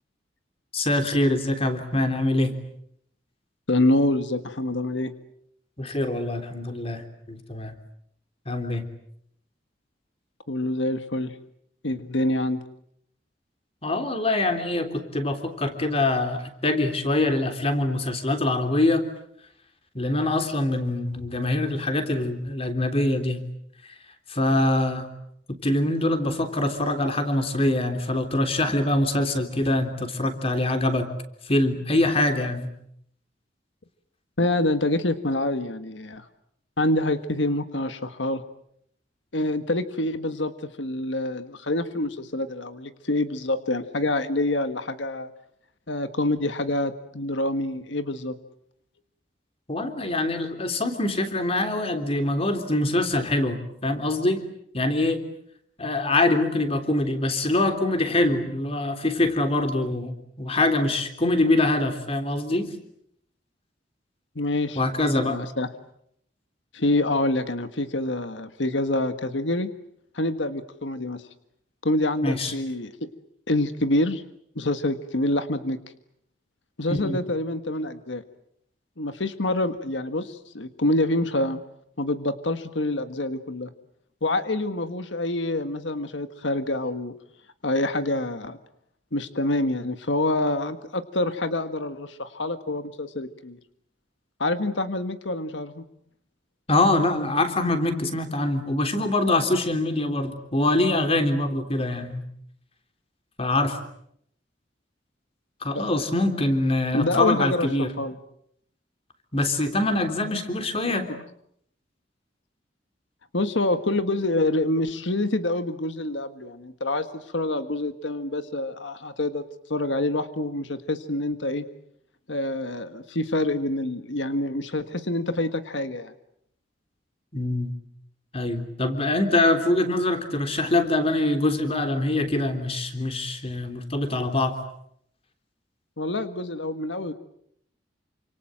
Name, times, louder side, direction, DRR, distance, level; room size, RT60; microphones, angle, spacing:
voice 1, 0.7-2.5 5.8-7.7 8.5-8.9 13.8-19.1 20.0-23.4 24.3-25.1 25.6-31.1 31.5-32.7 49.7-54.4 54.7-55.2 55.8-62.7 64.7-65.4 72.2-72.5 76.9-77.2 96.7-102.2 103.4-103.8 105.6-107.9 109.3-111.2 127.3-127.7 128.3-134.6, left 2 dB, 35° left, 7 dB, 3.5 m, -24 dB
voice 2, 3.7-5.1 10.5-11.3 11.8-12.6 34.4-36.3 36.8-38.4 39.3-45.3 45.9-48.4 64.3-64.8 65.3-65.7 66.7-69.7 70.1-71.2 71.8-73.1 73.5-74.2 74.5-75.8 76.8-78.2 79.0-81.6 82.0-83.7 84.2-87.1 87.6-88.6 89.1-93.6 94.4-95.8 105.7-105.9 106.9-108.2 113.3-119.4 119.7-121.6 122.3-126.1 136.0-137.1, left 1 dB, 85° left, 9 dB, 1.6 m, -26 dB
29.0 x 26.5 x 7.8 m, 0.71 s
head